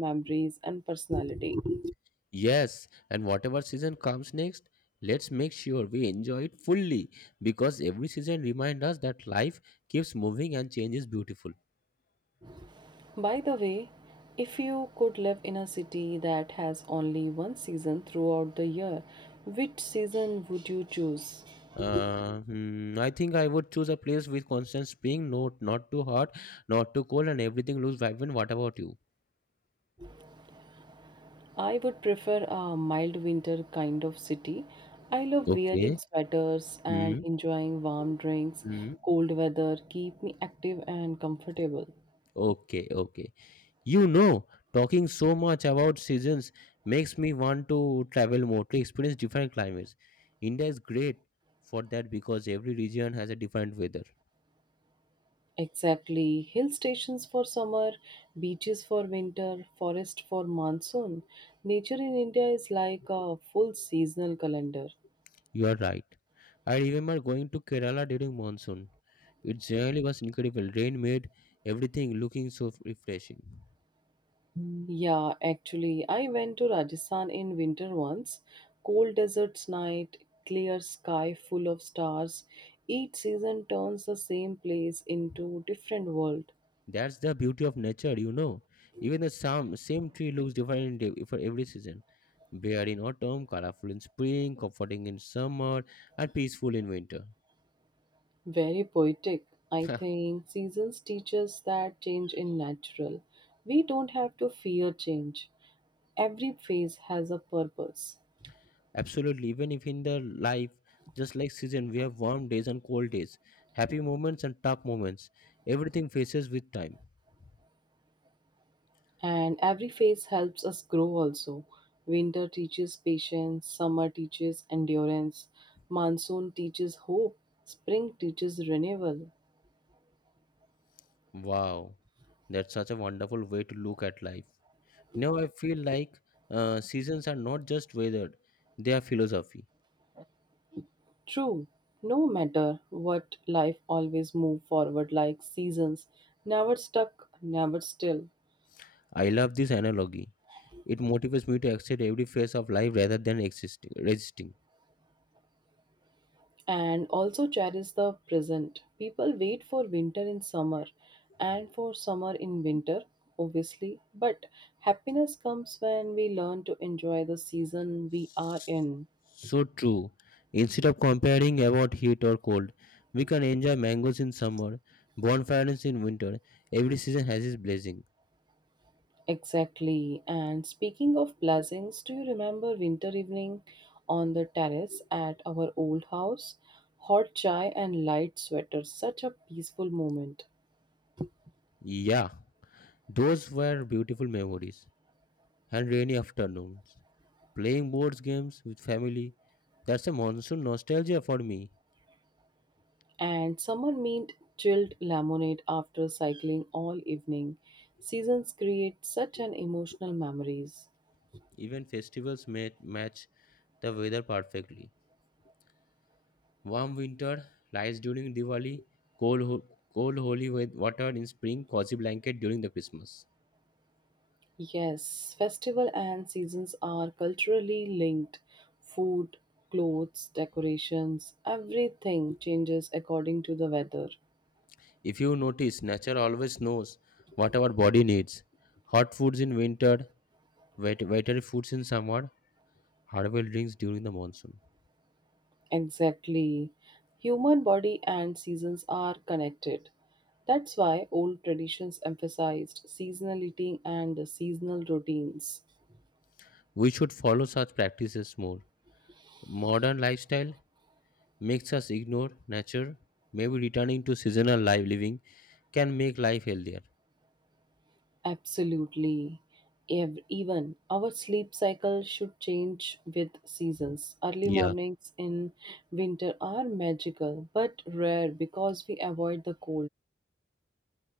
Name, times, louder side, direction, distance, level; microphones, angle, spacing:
voice 1, 0.0-1.9 12.4-22.1 30.0-41.9 55.6-64.9 74.5-80.1 80.5-86.4 89.0-89.1 98.5-99.4 99.7-103.2 103.7-105.5 106.2-108.1 119.2-121.6 122.1-125.4 125.9-127.3 127.9-129.3 135.1-135.2 140.7-140.8 141.3-141.7 142.0-146.0 146.4-147.1 147.4-148.3 150.5-150.8 156.7-158.7 159.0-160.9 161.4-163.0 163.4-169.0 179.3-186.5 187.0-190.3 191.2-191.3 203.2-204.3 204.6-210.7 224.6-228.3 228.5-228.6 228.9-229.3 229.7-234.1 245.7-247.0 247.2-249.8 250.5-252.7 253.0-255.6 259.3-259.4 268.2-269.4 269.9-279.9, right 1 dB, 25° right, 1.5 m, -31 dB
voice 2, 2.3-2.8 3.1-4.6 5.0-9.6 9.9-11.5 21.8-28.9 35.5-36.0 36.9-37.2 38.6-39.0 42.4-43.3 43.9-44.4 44.7-49.9 50.4-51.1 51.7-54.0 65.5-66.0 66.7-68.9 69.4-71.2 71.6-73.3 86.9-88.6 89.0-92.0 92.5-97.2 99.9-100.0 108.9-110.7 111.2-113.3 113.8-115.3 115.7-116.9 131.3-131.9 132.5-134.4 135.2-136.1 136.5-138.3 138.8-139.5 148.8-148.9 149.1-150.2 150.9-154.5 169.4-170.1 170.5-172.7 173.1-174.8 175.2-176.4 176.7-178.0 191.8-192.4 193.1-194.7 195.7-196.8 197.6-199.3 199.9-201.7 211.6-213.2 213.8-214.9 216.6-217.5 217.7-218.8 219.2-219.6 220.0-223.2 235.0-236.9 237.4-238.4 238.9-240.1 240.8-242.3 243.1-244.3 256.8-258.6 259.5-260.5 261.4-263.0 263.3-265.2 265.7-266.8 274.5-274.7, left 3 dB, 50° left, 0.5 m, -29 dB
head